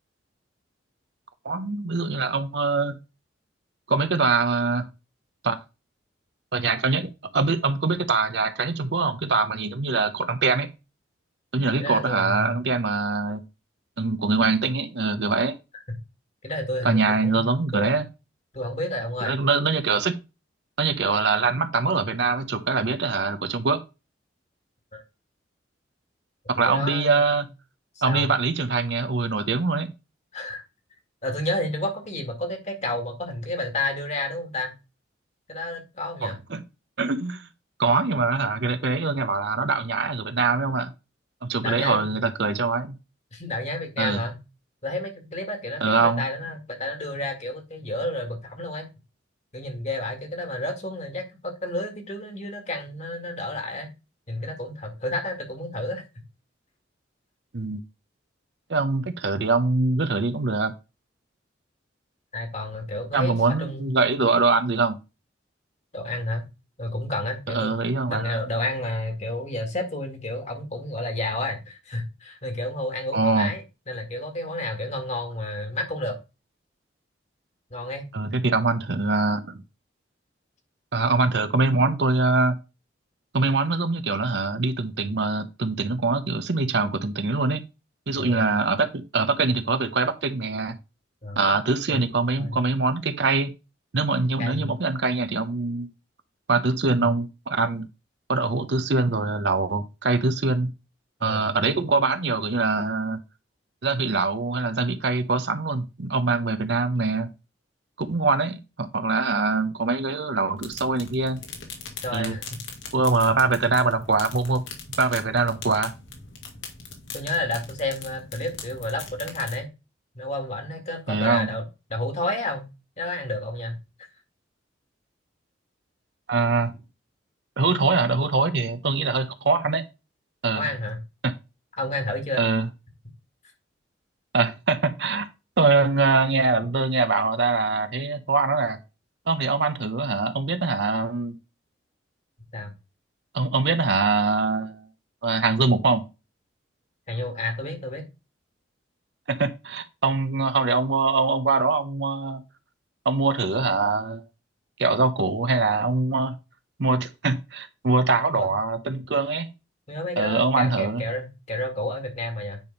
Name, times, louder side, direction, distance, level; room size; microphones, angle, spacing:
voice 1, 1.4-3.0 3.9-4.9 5.4-5.6 6.5-10.7 11.5-13.4 14.0-15.6 16.8-18.1 19.2-20.2 20.8-23.8 26.6-27.5 28.0-29.9 36.2-36.6 37.0-37.5 37.8-40.9 41.4-43.0 44.0-44.2 45.8-46.2 57.5-57.8 58.7-60.7 63.1-65.0 67.5-68.4 73.1-73.5 78.1-79.6 80.9-82.6 83.3-87.6 88.1-90.8 91.4-93.5 93.9-95.9 96.5-97.9 98.3-100.7 101.2-103.2 103.8-107.3 108.0-111.4 112.1-112.4 112.9-114.6 115.0-115.9 121.1-121.5 126.3-126.7 127.6-129.8 130.4-130.7 131.2-131.3 132.4-132.7 134.3-135.3 135.6-138.8 139.3-141.4 143.3-144.9 145.2-146.1 149.3-152.4 153.0-154.2 154.8-156.4 156.8-159.5 160.2-161.0, right 3 dB, 65° right, 0.7 m, -23 dB
voice 2, 11.8-12.6 15.9-16.0 16.4-17.4 17.7-18.0 18.5-19.3 24.9-25.0 26.6-27.5 28.1-28.3 30.3-30.6 31.2-34.7 35.5-36.4 41.6-42.1 43.3-44.4 44.8-48.9 49.5-53.9 54.3-56.0 62.3-64.3 65.9-66.5 66.8-67.8 68.1-76.2 77.7-78.0 88.2-88.5 91.2-91.4 91.9-92.0 92.3-92.6 94.4-94.7 97.0-97.1 101.2-101.5 112.0-112.6 117.1-119.7 120.1-121.6 121.9-122.7 123.0-124.1 130.6-131.0 131.8-132.5 142.5-142.7 147.1-148.0 158.4-158.5 159.9-162.6, left 1 dB, 40° left, 1.9 m, -30 dB
sound 1, 110.6-119.7, left 5 dB, 90° left, 2.1 m, -40 dB
9.3 x 3.5 x 5.2 m
head